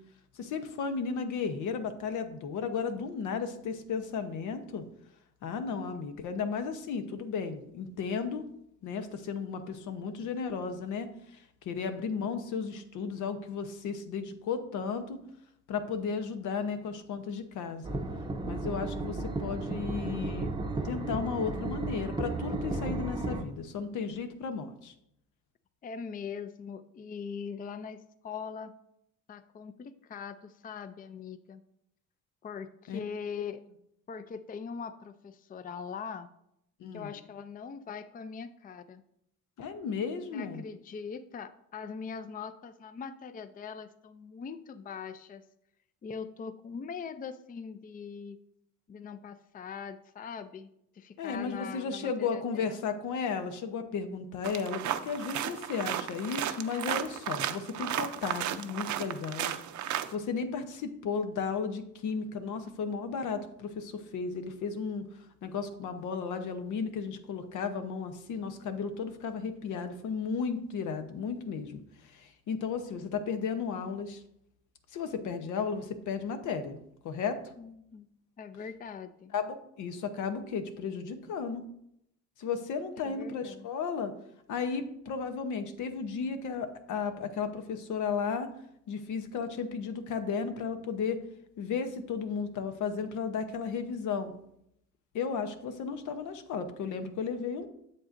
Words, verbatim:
Você sempre foi uma menina guerreira, batalhadora, agora do nada você tem esse pensamento. Ah, não, amiga. Ainda mais assim, tudo bem. Entendo, né? Você está sendo uma pessoa muito generosa, né? Querer abrir mão dos seus estudos, algo que você se dedicou tanto para poder ajudar, né, com as contas de casa. Mas eu acho que você pode tentar uma outra maneira. Para tudo tem saída nessa vida, só não tem jeito para a morte. É mesmo. E lá na escola tá complicado, sabe, amiga? É. Porque porque tem uma professora lá que eu acho Hum. que ela não vai com a minha cara. É Você mesmo? acredita? As minhas notas na matéria dela estão muito baixas e eu tô com medo assim de, de não passar, sabe? De É, ficar mas você na, já na chegou a matéria dela. conversar com ela, chegou a perguntar a ela, porque às vezes você acha isso, mas olha só, você tem contato com muitos das aulas, você nem participou da aula de química, nossa, foi o maior barato que o professor fez, ele fez um negócio com uma bola lá de alumínio que a gente colocava a mão assim, nosso cabelo todo ficava arrepiado, foi muito irado, muito mesmo. Então, assim, você está perdendo aulas, se você perde aula, você perde matéria, correto? Uhum. É verdade, Acaba- isso acaba o quê? Te prejudicando. Se você não é está indo para a verdade. escola, aí provavelmente teve o dia que a- a- aquela professora lá de física ela tinha pedido o caderno para ela poder ver se todo mundo estava fazendo para ela dar aquela revisão. Eu acho que você não estava na escola, porque eu lembro que eu levei um.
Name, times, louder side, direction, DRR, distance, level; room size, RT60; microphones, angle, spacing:
voice 1, 0.3-4.8 5.4-8.5 8.8-15.2 15.7-17.8 18.5-20.5 20.8-24.9 32.9-33.0 36.8-37.1 39.6-40.6 51.2-59.6 59.9-65.0 65.4-74.2 74.9-76.8 77.0-77.5 79.3-81.6 82.4-84.1 84.5-88.5 88.9-91.2 91.6-94.3 95.1-97.7, left 5 dB, 80° left, 8 dB, 0.9 m, -34 dB
Nightmare Approaching sound, 17.8-23.4, right 2 dB, 15° right, 0.7 m, -34 dB
voice 2, 25.8-28.7 29.3-31.6 32.4-33.6 34.1-36.3 36.9-39.0 40.3-45.4 46.0-48.4 48.9-52.8 77.6-78.1 78.4-79.3 83.0-83.7, left 6 dB, 30° left, 12 dB, 0.4 m, -41 dB
sound 1, 54.4-60.1, right 11 dB, 70° right, 0.6 m, -34 dB
7.6 x 7.3 x 2.6 m, 0.76 s
cardioid pair, 90°, 30 cm